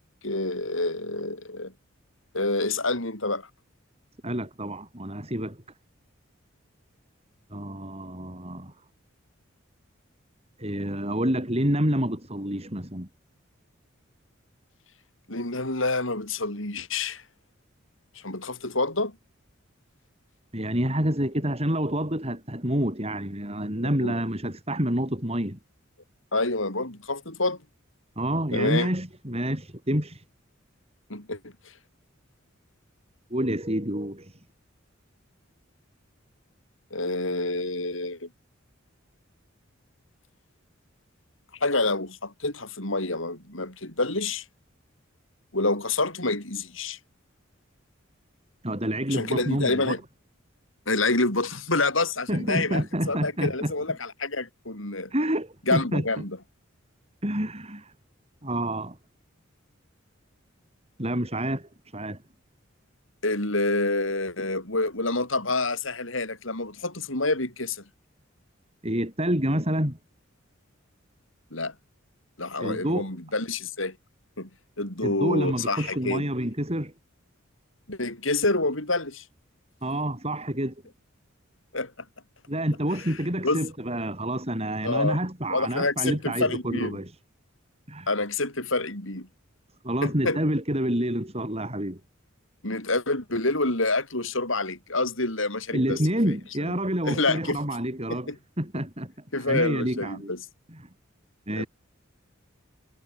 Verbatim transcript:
آه، آه، اسألني انت بقى. اسالك طبعا وانا هسيبك. آه... إيه، اقول لك ليه النمله ما بتصليش مثلا؟ ليه النملة ما بتصليش؟ عشان بتخاف تتوضى. يعني هي حاجه زي كده، عشان لو اتوضت هت... هتموت يعني. النمله مش هتستحمل نقطه ميه. ايوه، بقول بتخاف تتوضى. اه يعني تمام. ماشي ماشي تمشي. قول يا سيدي قول. آه، حاجة لو حطيتها في المية ما ما بتتبلش، ولو كسرته ما يتأذيش. اه ده العجل في عشان كده بطن دي امه بقى. تقريبا العجل في بطن. لا بس عشان ده يبقى اختصار لك كده لازم اقول لك على حاجة تكون جامدة جامدة. اه لا مش عارف مش عارف. ال و- ولما طب هسهلها لك، لما بتحطه في المية بيتكسر. ايه التلج مثلا؟ لا. لا، هو هو الضوء. ما بيتبلش ازاي؟ الضوء الضوء لما صح بتخش كده. الميه بينكسر. بيتكسر وما بيتبلش. اه صح كده. لا انت بص، انت كده بص. كسبت بقى خلاص. انا انا اه، انا هدفع واضح انا ان انا هدفع اللي كسبت انت عايزه بفرق كله يا كبير. باشا. انا كسبت بفرق كبير. خلاص نتقابل كده بالليل ان شاء الله يا حبيبي. نتقابل بالليل، والاكل والشرب عليك، قصدي المشاريب بس كفايه. الاثنين يا راجل يا لا، وفاري، حرام كفايه. عليك يا راجل. كفايه عينيا ليك يا المشاريب عم. بس.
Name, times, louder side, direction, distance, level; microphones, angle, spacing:
voice 1, 0.2-1.7 2.3-3.5 15.3-17.2 18.2-19.1 23.8-24.1 26.3-27.6 28.5-28.9 31.1-31.5 36.9-38.3 41.6-44.4 45.5-47.0 49.1-50.0 50.9-55.1 55.7-56.4 63.2-67.8 71.5-71.7 72.4-73.9 74.4-74.5 74.8-76.2 77.9-79.2 81.7-81.9 83.4-83.6 84.8-85.2 85.5-87.0 88.1-89.3 90.0-90.4 92.6-96.0 97.1-97.6 98.1-98.4 99.3-100.4 101.5-101.7, left 2 dB, 75° left, 7.5 m, -27 dB
voice 2, 4.2-5.6 7.5-8.7 10.6-13.1 20.5-25.6 28.2-30.2 33.3-34.4 48.6-50.0 52.3-53.7 55.1-56.0 57.2-57.9 58.4-59.0 61.0-62.2 68.8-70.0 72.6-73.1 75.0-76.9 79.8-80.7 82.5-87.2 87.9-88.1 89.8-92.0 95.7-98.3 98.6-99.1 99.4-100.3 100.7-100.9 101.5-101.7, right 1 dB, 30° right, 7.4 m, -28 dB
head